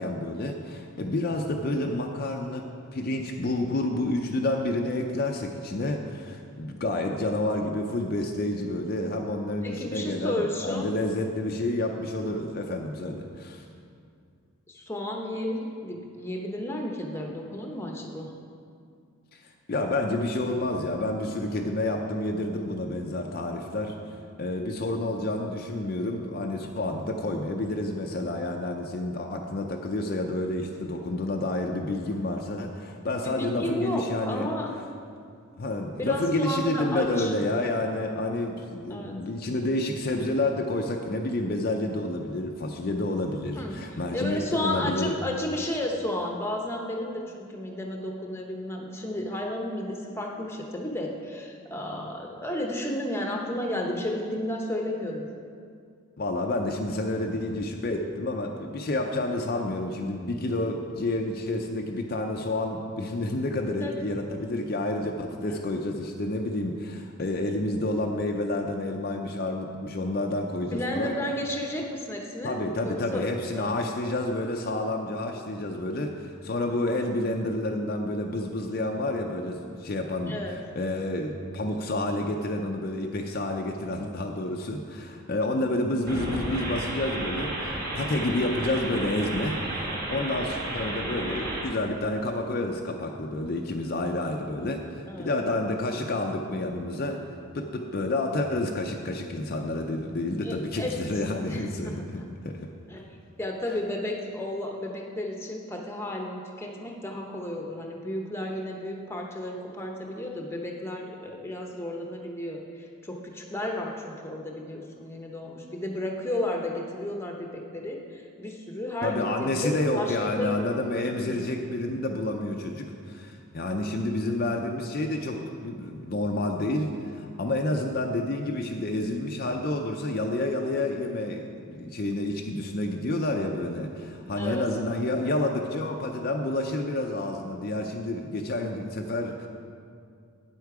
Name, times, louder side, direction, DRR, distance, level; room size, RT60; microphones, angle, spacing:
voice 1, 0.0-2.6 2.9-13.7 19.3-19.4 19.7-34.5 35.6-45.2 56.2-71.1 72.4-80.4 80.8-87.6 87.9-97.2 97.5-102.7 103.7-103.8 119.0-139.5, left 1 dB, 45° left, 2 dB, 0.5 m, -29 dB
voice 2, 9.6-10.9 14.7-18.3 33.2-34.8 36.0-37.3 38.9-39.2 43.5-43.8 44.1-55.3 63.8-64.0 65.4-65.7 70.6-73.8 80.3-80.6 95.1-95.4 100.4-101.0 101.4-102.3 102.9-103.1 103.4-120.8 121.1-121.4 134.4-134.6, left 1 dB, 10° left, 1 dB, 0.8 m, -33 dB
sound 1, 86.0-91.6, right 1 dB, 45° right, 1.5 m, -33 dB
8.9 x 8.1 x 4.8 m, 2.3 s
head